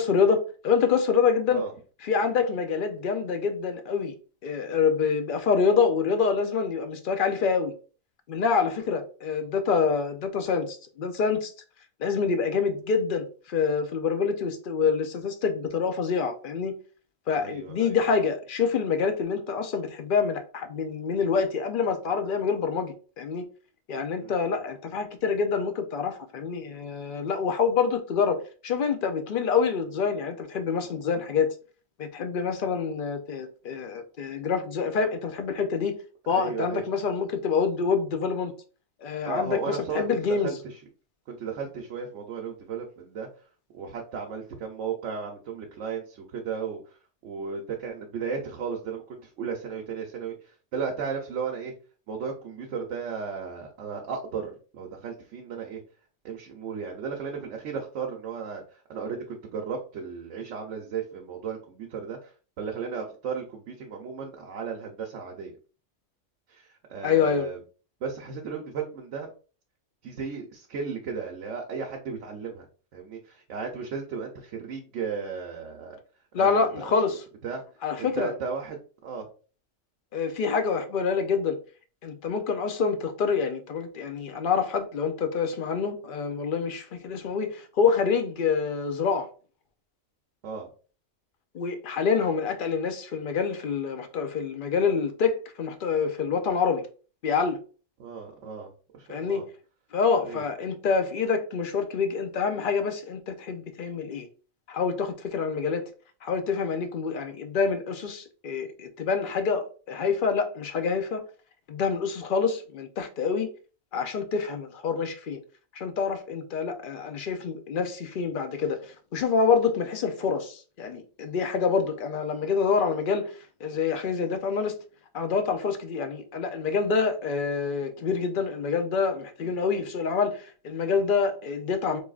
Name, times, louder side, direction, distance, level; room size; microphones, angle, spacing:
voice 1, 0.0-1.6 2.0-4.1 4.4-7.7 8.3-11.5 12.0-16.7 17.3-23.4 23.9-31.5 32.0-36.0 36.3-38.5 39.0-40.5 67.0-67.5 76.3-77.2 77.8-78.3 80.1-81.6 82.0-89.3 91.5-96.9 97.2-97.6 99.1-99.5 99.9-104.3 104.7-105.8 106.2-111.2 111.7-113.5 113.9-115.4 115.7-124.7 125.1-132.0, left 5 dB, 55° left, 0.7 m, -26 dB
voice 2, 17.4-18.0 24.2-24.4 24.9-25.0 36.3-36.8 39.3-40.0 40.3-40.8 41.3-43.3 43.7-47.0 47.2-51.7 52.1-55.8 56.2-65.5 66.5-67.6 68.0-69.3 70.0-72.7 72.9-76.0 76.4-76.9 77.4-77.6 78.0-79.3 90.4-90.7 98.0-98.7 98.9-99.5 100.2-100.5 129.4-129.5, right 6 dB, 85° right, 1.0 m, -35 dB
4.7 x 2.7 x 2.4 m
omnidirectional pair, 1.2 m